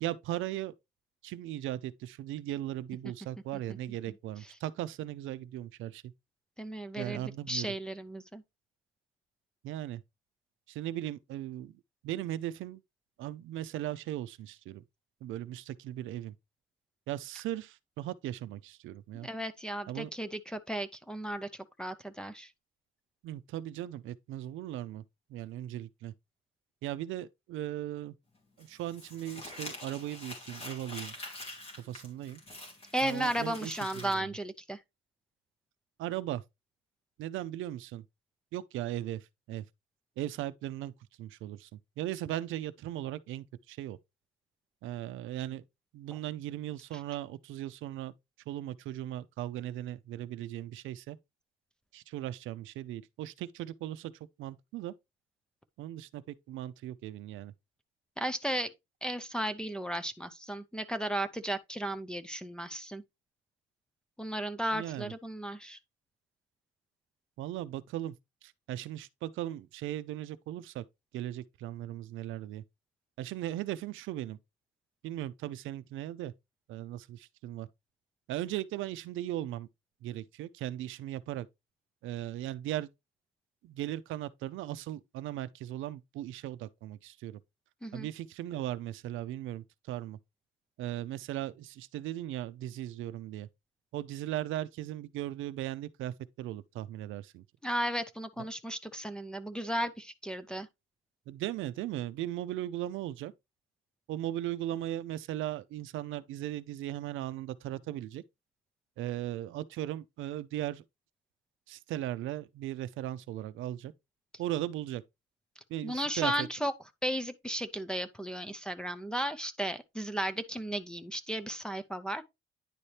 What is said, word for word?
Ya parayı kim icat etti? Şu Lidyalıları bir bulsak var ya, ne gerek varmış. Takasla ne güzel gidiyormuş her şey. Değil mi? Yani Verirdik bir anlamıyorum. şeylerimizi. Yani işte ne bileyim, e, benim hedefim abi mesela şey olsun istiyorum. Böyle müstakil bir evim. Ya sırf rahat yaşamak istiyorum ya. Evet ya, bir de Ama kedi, köpek, onlar da çok rahat eder. hı, tabii canım, etmez olurlar mı? Yani öncelikle. Ya bir de e, şu an için bir işte arabayı büyüteyim, ev alayım kafasındayım. Ev Ya mi, o, araba onu mı o şu an şekilde daha yani. öncelikle? Araba. Neden biliyor musun? Yok ya, ev ev ev. Ev sahiplerinden kurtulmuş olursun. Ya neyse, bence yatırım olarak en kötü şey o. Ee, Yani bundan yirmi yıl sonra, otuz yıl sonra çoluğuma çocuğuma kavga nedeni verebileceğim bir şeyse hiç uğraşacağım bir şey değil. Hoş tek çocuk olursa çok mantıklı da onun dışında pek bir mantığı yok evin yani. Ya işte ev sahibiyle uğraşmazsın. Ne kadar artacak kiram diye düşünmezsin. Bunların da Yani artıları bunlar. vallahi bakalım. Ya şimdi şu, bakalım şeye dönecek olursak gelecek planlarımız neler diye. Ya şimdi hedefim şu benim. Bilmiyorum tabii seninkine de e, nasıl bir fikrin var. Ya öncelikle ben işimde iyi olmam gerekiyor. Kendi işimi yaparak e, yani diğer gelir kanatlarını asıl ana merkez olan bu işe odaklamak istiyorum. Hı Ha, hı. bir fikrim de var mesela, bilmiyorum tutar mı? E, mesela işte dedin ya dizi izliyorum diye. O dizilerde herkesin bir gördüğü, beğendiği kıyafetler olur tahmin edersin ki. Aa, evet, bunu E, konuşmuştuk seninle. Bu güzel bir fikirdi. Değil mi? Değil mi? Bir mobil uygulama olacak. O mobil uygulamayı mesela insanlar izlediği diziyi hemen anında taratabilecek. Ee, atıyorum e, diğer sitelerle bir referans olarak alacak. Orada bulacak. Bir Bunu şu şu an kıyafet. çok basic bir şekilde yapılıyor Instagram'da. İşte dizilerde kim ne giymiş diye bir sayfa var.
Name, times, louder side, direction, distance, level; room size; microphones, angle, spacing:
voice 1, 0.0-0.7 1.2-6.0 7.0-7.7 9.6-10.0 10.7-12.8 13.2-14.8 15.2-16.3 17.1-19.3 19.9-20.1 23.2-25.0 25.3-26.1 26.8-28.1 28.6-31.1 31.8-32.4 33.0-34.3 36.0-36.4 37.2-38.0 38.5-39.6 40.2-40.9 41.2-44.0 44.8-45.6 45.9-48.1 48.5-51.2 51.9-54.1 54.4-54.9 55.8-57.5 64.7-65.1 67.4-68.2 68.4-70.8 71.1-72.6 73.2-74.4 75.0-76.3 76.7-77.7 78.3-79.7 80.0-81.5 82.0-82.9 83.6-87.4 87.9-90.2 90.8-93.5 93.9-97.4 101.3-103.3 104.1-108.2 109.0-110.8 111.7-113.9 114.4-115.0 115.7-116.5, right 13 dB, 75° right, 0.5 m, -38 dB
voice 2, 6.6-8.4 19.2-22.5 32.9-34.8 58.2-58.7 59.0-63.0 64.2-65.8 87.8-88.1 97.6-100.7 115.8-116.7 117.0-122.2, right 1 dB, 5° left, 0.4 m, -35 dB
Crumpling crinkling, 28.6-34.1, left 2 dB, 30° left, 2.6 m, -45 dB
9.9 x 4.2 x 3.2 m
cardioid pair, 180°, 21 cm